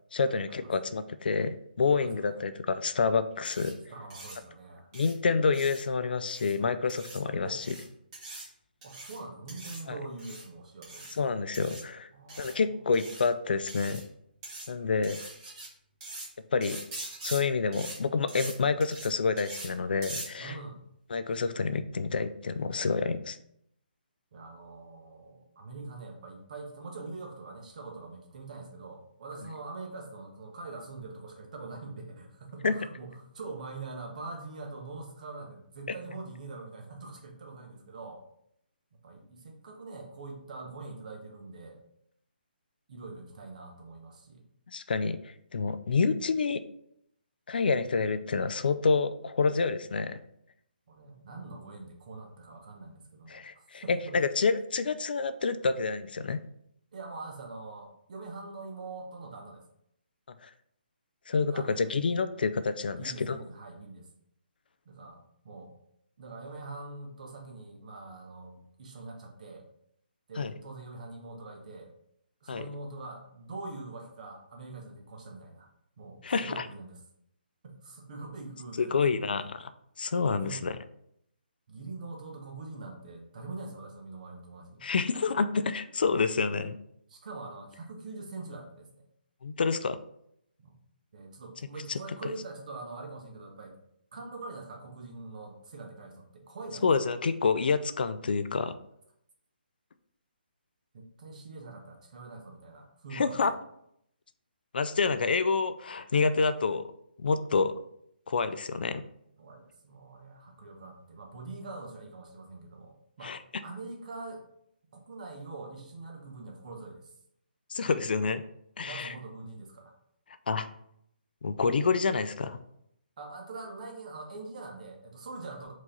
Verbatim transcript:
シアトルには結構集まってて、ボーイングだったりとか、スターバックス、ああ、そうですよね。ニンテンドー ユーエス もありますし、マイクロソフトもありますし、あ、そうなんだ。任天はい。堂 ユーエス もシアトルに。そうなんですよ。なので結構いっぱいあってですね。なんで、やっぱりそういう意味でも、僕、まえマイクロソフトすごい大好きなので、うん。マイクロソフトにも行ってみたいっていうのもすごいあります。いや、あのーアメリカね、やっぱりいっぱい行ってて、もちろんニューヨークとかね、シカゴとかも行ってみたいんですけど、私、そのアメリカの、その彼が住んでるとこしか行ったことないんで、あのもう超マイナーなバージニアとノースカロライナって絶対日本人いねえだろみたいなとこしか行ったことないんですけど、やっぱりせっかくね、こういったご縁いただいてるんで、いろいろ行きたいなと思いますし、確かに、でも、身内に海外の人がいるっていうのは相当心強いですね。これ、何のご縁でこうなったかわかんないんですけども。え、なんか血が、血が繋がってるってわけじゃないんですよね。いや、もうあれです、あの、嫁はんの妹の旦那です。あ、そういうことか。じゃあ、義理のっていう形なんですけど。ギリです、ギリです。はい、ギリです。だから、もう、だから嫁はんと先に、まあ、あの、一緒になっちゃって、で、はい。当然嫁はんに妹がいて、そのはい。妹がどういうわけかアメリカ人と結婚したみたいな、もう、すごい偶然です。すごい偶然です。すごいな。そうなんですね。義理の弟黒人なんて誰もいないですよ、私の身の回りの友達に。そうですよね。しかも、あの、ひゃくきゅうじゅっセンチぐらいあってですね。本当ですか？で、ちょっと、めちゃくちゃこれ、これ言った高いです。らちょっとあの、あれかもしれんけど、やっぱり、貫禄あるじゃないですか、黒人の背がでかい人って。怖いじゃないですか。そうですね。結構威圧感というか。絶対 シーエー じゃなかったら近寄れないぞ、みたいな雰囲気がある。ましてやなんか英語苦手だともっと怖いですよね。怖いです。もうね、迫力あって。まあ、ボディーガードとしてはいいかもしれませんけども。まあ、アメリカ国内を一緒に歩く分には心強いです。そうですよね。私も元軍人ですから。あ、もうゴリゴリじゃないですか。あ、あただ、内見、あの、エンジニアなんで、えっと、ソルジャーと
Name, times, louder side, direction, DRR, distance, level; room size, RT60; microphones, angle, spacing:
voice 1, 0.1-3.8 4.9-7.8 9.9-10.0 11.1-12.1 12.4-14.0 14.7-15.2 16.5-16.9 17.2-20.6 21.1-23.4 32.6-32.7 44.7-46.6 47.5-50.2 53.3-56.4 60.4-60.5 61.3-63.4 70.4-70.5 72.5-72.7 76.2-76.7 78.8-79.7 80.0-80.7 84.8-86.8 89.4-90.0 91.9-92.3 96.8-98.8 103.1-103.5 104.7-106.9 107.2-107.7 108.3-109.0 113.2-113.4 117.7-118.4 118.8-119.1 120.5-120.7 121.4-122.6, left 4 dB, 65° left, 11 dB, 0.3 m, -28 dB
voice 2, 1.9-2.4 3.9-4.9 7.4-7.6 8.8-11.2 12.1-12.7 20.4-20.8 24.3-38.2 39.0-41.8 42.9-44.4 50.9-54.2 56.9-59.6 61.5-61.9 62.3-62.5 63.0-64.1 64.8-65.7 66.2-69.6 70.3-71.9 72.4-75.7 76.0-77.0 77.6-79.4 80.4-80.7 81.7-84.9 87.1-89.1 90.6-90.8 91.1-93.8 94.1-96.9 100.9-103.4 109.4-114.4 114.9-117.1 118.8-120.0 123.2-125.7, right 3 dB, 50° right, 2 dB, 1.1 m, -43 dB
sound 1, 3.4-3.7 4.1-4.4 4.9-5.1 5.5-5.8 6.3-6.5 6.9-7.2 7.5-7.8 8.1-8.5 8.8-9.2 9.5-9.8 10.2-10.4 10.8-11.1 11.5-11.8 12.3-12.5 12.9-13.3 13.7-14.0 14.4-14.7 15.0-15.7 16.0-16.3 16.6-17.4 17.7-18.0 18.3-18.5 18.8-19.1 19.4-19.7 20.0-20.3, right 2 dB, 25° right, 1.6 m, -42 dB
4.7 x 2.8 x 3.8 m, 0.73 s
hypercardioid pair, 155°, 5 cm